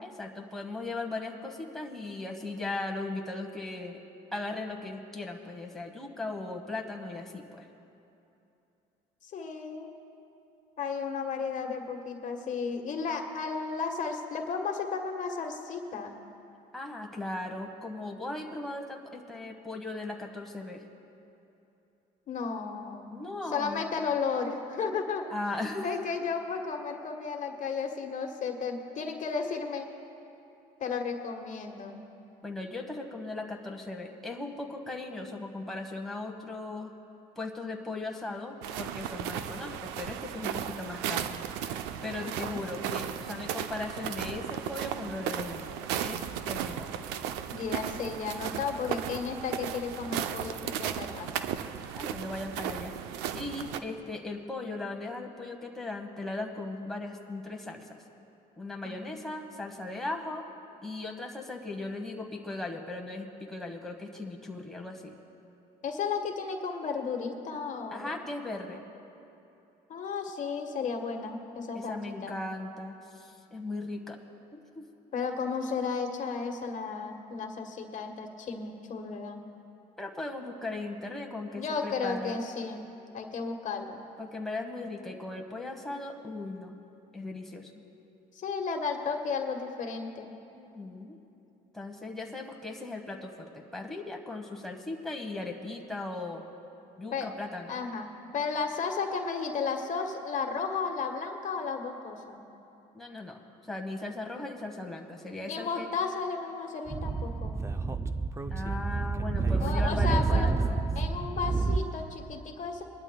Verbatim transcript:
Exacto, podemos llevar varias cositas y así ya los invitados que agarren lo que quieran, pues ya sea yuca o plátano y así pues. Sí, hay una variedad de poquito así. Y la, a la salsa, le podemos hacer también una salsita. Ah, claro, como vos habéis probado esta- este pollo de la catorce b. No, solamente No. el olor. Ah, Es que yo por comer comida en la calle así no sé. te- tienen que decirme, te lo recomiendo. bueno, yo te recomiendo la catorce b. Es un poco cariñoso por comparación a otros puestos de pollo asado porque son más económicos, pero este sí es un poquito más caro. Pero te juro que, o sea, no hay comparación de ese pollo con lo de Dominos. Es tremendo. Ya sé, ya notado porque Kenia está que quiere comer pollo frito de casa. Ah, bueno, vayan para allá. Y este, el pollo, la bandeja de pollo que te dan, te la dan con varias, con tres salsas. Una mayonesa, salsa de ajo y otra salsa que yo le digo pico de gallo, pero no es pico de gallo, creo que es chimichurri, algo así. ¿Esa es la que tiene con verdurita Ajá, o...? que es verde. Ah, sí, sería buena esa Esa me salsita. encanta. Es muy rica. Pero ¿cómo será hecha esa la, la salsita esta chimichurri? Pero podemos buscar en internet con qué se Yo creo que prepara. sí, hay que buscarlo. Porque en verdad es muy rica y con el pollo asado, uy, no, es delicioso. Sí, le da el toque algo diferente. Mm. Entonces ya sabemos que ese es el plato fuerte. Parrilla con su salsita y arepita o yuca, Pero, plátano. ajá. Pero la salsa que me dijiste, ¿la sos, la roja, la blanca o las dos cosas? No, no, no. O sea, ni salsa roja ni salsa blanca. Sería Ni esa que... mostaza le vamos a servir tampoco. They're hot protein. You Ah, can bueno, pay podemos O, llevar o sea, varias pero salsas. en un vasito chiquitico eso.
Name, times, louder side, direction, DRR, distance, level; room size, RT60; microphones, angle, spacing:
voice 1, 0.0-4.0 4.3-7.7 16.7-20.8 23.1-23.8 25.3-26.1 32.4-36.9 37.4-41.3 42.0-45.7 46.0-47.0 51.9-52.9 53.3-58.0 58.6-60.4 60.8-65.2 67.9-68.8 71.7-74.2 74.5-74.8 80.0-82.4 84.2-86.7 87.1-87.7 90.5-91.2 91.7-96.4 97.0-97.8 102.9-105.9 108.5-110.8, left 2 dB, ahead, 0 dB, 1.2 m, -38 dB
voice 2, 9.2-9.9 10.8-16.1 22.3-23.1 23.5-25.2 25.8-29.8 30.8-32.0 42.2-42.6 47.5-51.3 58.8-59.2 65.8-68.1 69.9-72.3 75.1-79.4 81.6-82.8 83.1-84.0 88.3-90.3 97.1-97.3 97.7-102.4 105.5-107.6 109.6-110.5 110.9-112.8, left 5 dB, 50° left, 4 dB, 1.4 m, -34 dB
sound 1, 38.6-53.8, right 9 dB, 90° right, 0.5 m, -35 dB
Speech / Wind, 106.9-111.8, right 3 dB, 15° right, 0.5 m, -28 dB
24.5 x 11.5 x 2.3 m, 2.8 s
cardioid pair, 95°, 17 cm